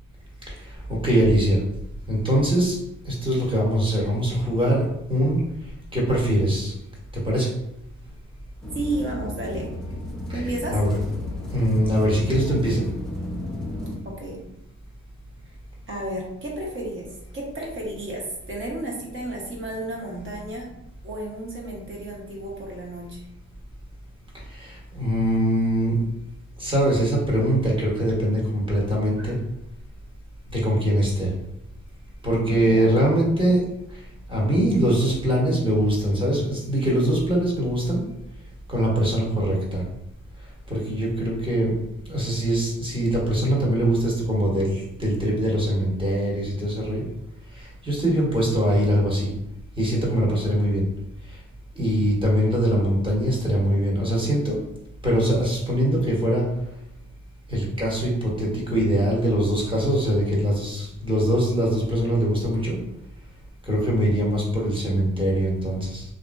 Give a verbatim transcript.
Ok, Alicia. Entonces, esto es lo que vamos a hacer. Vamos a jugar un ¿qué prefieres? ¿Te parece? Sí, vamos, dale. A ¿Empiezas? ver, mm, a ver, si quieres tú empieza. Ok. A ver, ¿qué preferirías? ¿Qué preferirías? ¿Tener una cita en la cima de una montaña o en un cementerio antiguo por la noche? Mm, Sabes, esa pregunta creo que depende completamente de con quién esté. Porque realmente a mí los dos planes me gustan, ¿sabes? De que los dos planes me gustan con la persona correcta. Porque yo creo que, o sea, si, es, si la persona también le gusta esto como del, del trip de los cementerios y todo ese rollo, yo estoy bien puesto a ir a algo así. Y siento que me lo pasaré muy bien. Y también lo de la montaña estaría muy bien. O sea, siento, pero o sea, suponiendo que fuera el caso hipotético ideal de los dos casos, o sea, de que las, los dos, las dos personas le gusta mucho, creo que me iría más por el cementerio entonces.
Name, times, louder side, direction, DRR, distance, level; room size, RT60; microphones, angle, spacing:
voice 1, 0.9-1.6 2.1-2.8 3.0-5.4 5.9-6.7 7.1-7.5 10.3-11.0 11.5-12.8 24.5-26.0 26.6-29.4 30.5-31.3 32.2-33.6 34.3-38.0 38.7-39.8 40.7-41.7 42.1-47.1 47.6-49.3 49.8-50.8 51.8-54.6 55.0-56.4 57.5-62.8 63.7-66.0, right 1 dB, 15° right, -4 dB, 1.1 m, -22 dB
sound 1, 8.6-14.0, left 1 dB, ahead, 0.7 m, -32 dB
voice 2, 8.7-9.7 10.3-10.8 14.0-14.4 15.9-17.1 17.3-20.6 21.0-23.2 32.4-33.0 48.0-48.1, right 1 dB, 40° right, -2 dB, 1.1 m, -32 dB
2.8 x 2.5 x 2.5 m, 0.81 s
cardioid pair, 90°, 30 cm